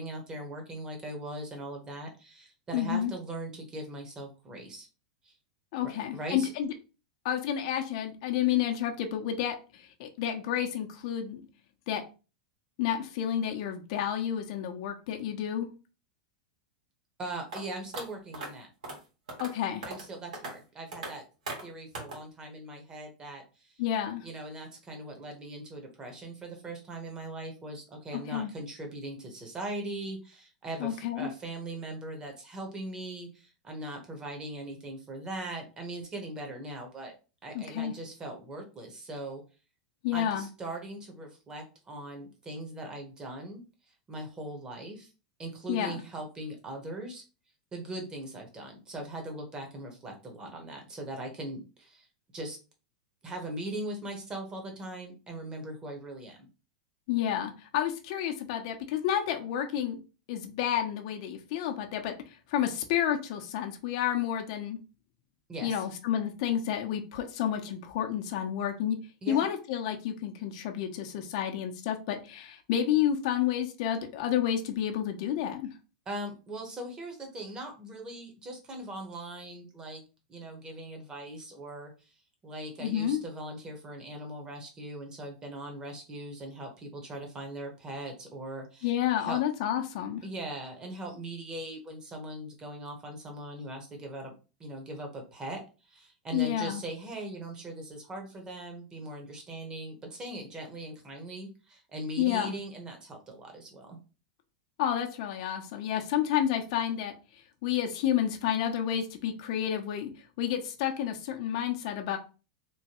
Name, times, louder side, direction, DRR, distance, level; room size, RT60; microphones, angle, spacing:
voice 1, 0.0-4.9 5.2-5.3 5.8-6.5 17.2-18.7 19.9-21.2 21.6-23.8 24.2-37.1 37.4-39.4 40.1-43.6 44.1-45.1 45.4-47.2 47.7-52.1 52.3-52.6 53.2-56.5 65.5-65.8 69.2-69.5 76.1-80.0 80.3-82.1 82.4-88.9 89.2-89.4 90.2-94.3 94.6-104.0, right 1 dB, 20° right, 2 dB, 1.0 m, -40 dB
voice 2, 2.7-3.1 5.7-6.7 7.2-11.4 11.9-12.0 12.8-15.7 19.4-19.8 23.8-24.2 28.1-28.5 30.8-31.3 37.5-37.9 40.0-40.5 45.7-46.0 57.1-60.0 60.3-62.1 62.5-64.8 65.6-69.0 69.3-75.7 82.8-83.2 88.8-90.2 96.3-96.8 102.2-102.5 104.8-107.1 107.6-110.1 110.4-112.2, left 10 dB, 60° left, 3 dB, 0.6 m, -30 dB
sound 1, 17.5-17.6 17.9-18.0 18.3-18.5 18.8-19.0 19.3-19.5 19.8-20.1 20.3-20.5 20.9-21.1 21.5-21.6 21.9-22.2, right 2 dB, 80° right, 1.4 m, -38 dB
3.1 x 2.2 x 2.9 m, 0.32 s
supercardioid pair, 130°, 4 cm